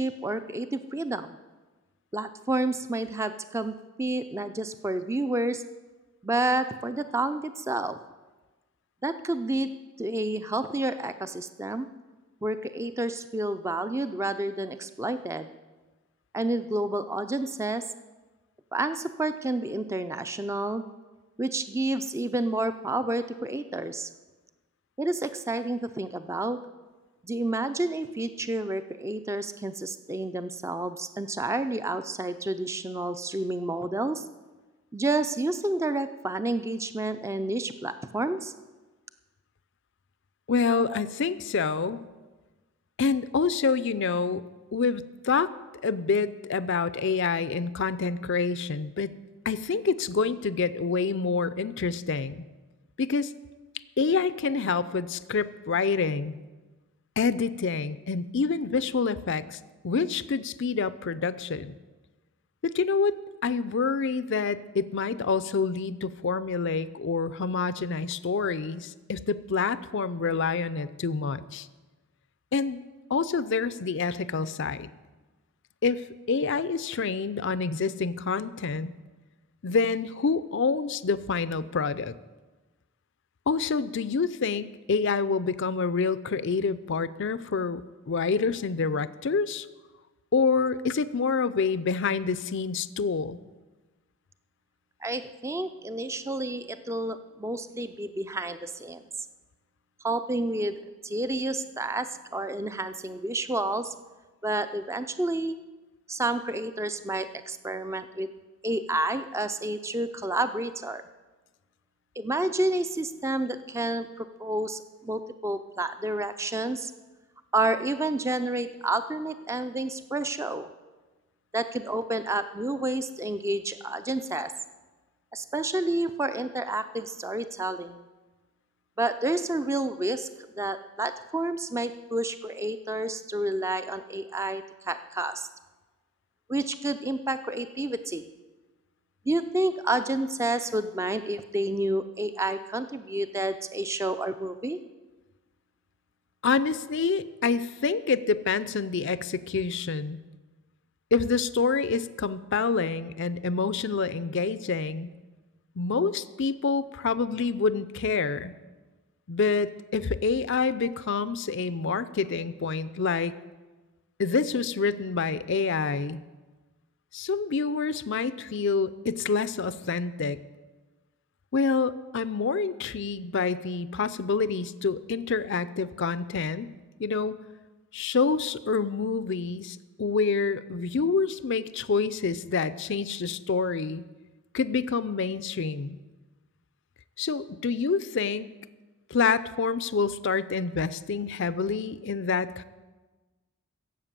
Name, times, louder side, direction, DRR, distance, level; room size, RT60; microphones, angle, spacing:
voice 1, 0.0-1.4 2.1-5.6 6.2-8.0 9.0-9.7 10.0-11.9 12.4-15.5 16.3-17.8 18.7-20.8 21.4-24.1 25.0-26.6 27.2-34.2 34.9-38.5 40.8-41.0 95.0-99.0 100.0-100.8 101.0-103.9 104.4-105.6 106.1-108.3 108.6-111.0 112.2-116.9 117.5-120.7 121.5-124.5 125.3-128.0 129.0-130.3 130.6-135.5 136.5-138.3 139.3-144.8, right 2 dB, 15° right, 11 dB, 0.5 m, -30 dB
voice 2, 40.5-42.0 43.0-44.4 44.7-45.5 45.8-49.2 49.5-52.4 53.0-53.3 54.0-56.3 57.2-59.6 59.8-61.7 62.6-71.7 72.5-72.8 73.1-74.9 75.8-78.9 79.6-82.2 83.5-87.8 88.1-89.7 90.3-93.4 146.4-150.2 151.1-155.1 155.8-158.5 159.3-163.3 164.2-166.2 167.1-170.4 171.5-176.7 177.0-177.4 177.9-184.0 184.5-186.0 187.2-188.5 189.1-192.6, left 5 dB, 60° left, 15 dB, 0.5 m, -27 dB
16.0 x 7.6 x 7.4 m, 1.2 s
head